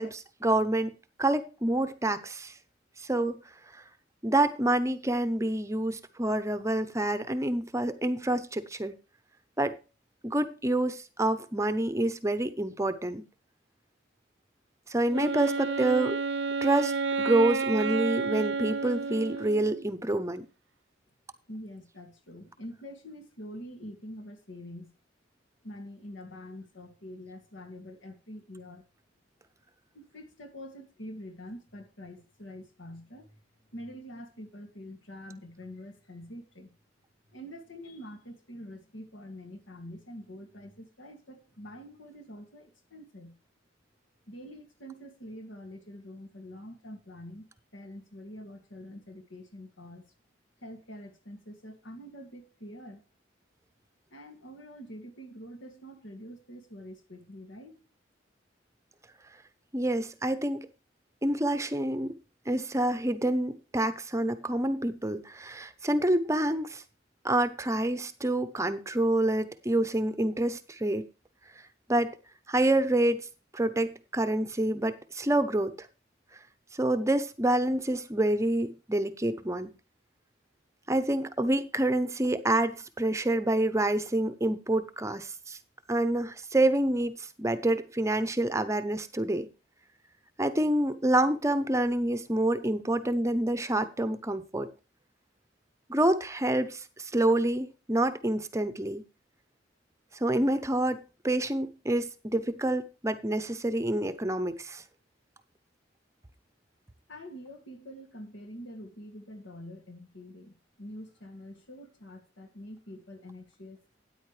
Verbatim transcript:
helps government collect more tax. So that money can be used for uh, welfare and infra- infrastructure. But good use of money is very important. So, in my perspective, trust grows only when people feel real improvement. Yes, that's true. Inflation is slowly eating our savings. Money in the banks uh, feel less valuable every year. Fixed deposits give returns, but prices rise faster. Middle class people feel trapped between risk and safety. Investing in markets feel risky for many families, and gold prices rise, but buying gold is also expensive. Daily expenses leave a little room for long term planning. Parents worry about children's education costs. Healthcare expenses are another big fear. And overall, G D P growth does not reduce these worries quickly, right? Yes, I think inflation is a hidden tax on a common people. Central banks uh, tries to control it using interest rate, but higher rates protect currency but slow growth. So this balance is very delicate one. I think a weak currency adds pressure by rising import costs, and saving needs better financial awareness today. I think long term planning is more important than the short term comfort. Growth helps slowly, not instantly. So, in my thought, patience is difficult but necessary in economics. I hear people comparing the rupee with the dollar every day. News channels show charts that make people anxious.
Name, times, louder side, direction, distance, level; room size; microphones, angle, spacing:
voice 1, 0.0-2.5 3.0-3.4 3.7-3.8 4.2-8.9 9.6-9.8 10.2-13.2 14.9-16.2 16.6-20.5 59.7-60.7 61.2-66.8 67.2-71.1 71.9-72.1 72.5-73.3 73.5-75.9 76.7-79.7 80.9-85.6 85.9-89.5 90.4-94.7 95.9-99.0 100.1-104.8, right 1 dB, 15° right, 0.7 m, -27 dB
Wind instrument woodwind instrument, 15.1-19.9, right 4 dB, 65° right, 0.7 m, -31 dB
voice 2, 21.5-24.9 25.6-28.8 29.9-33.3 33.7-36.8 37.3-43.4 44.3-47.4 47.7-50.0 50.6-53.0 54.1-57.8 107.1-113.8, equal, 85° left, 2.3 m, -45 dB
13.5 x 9.4 x 3.3 m
head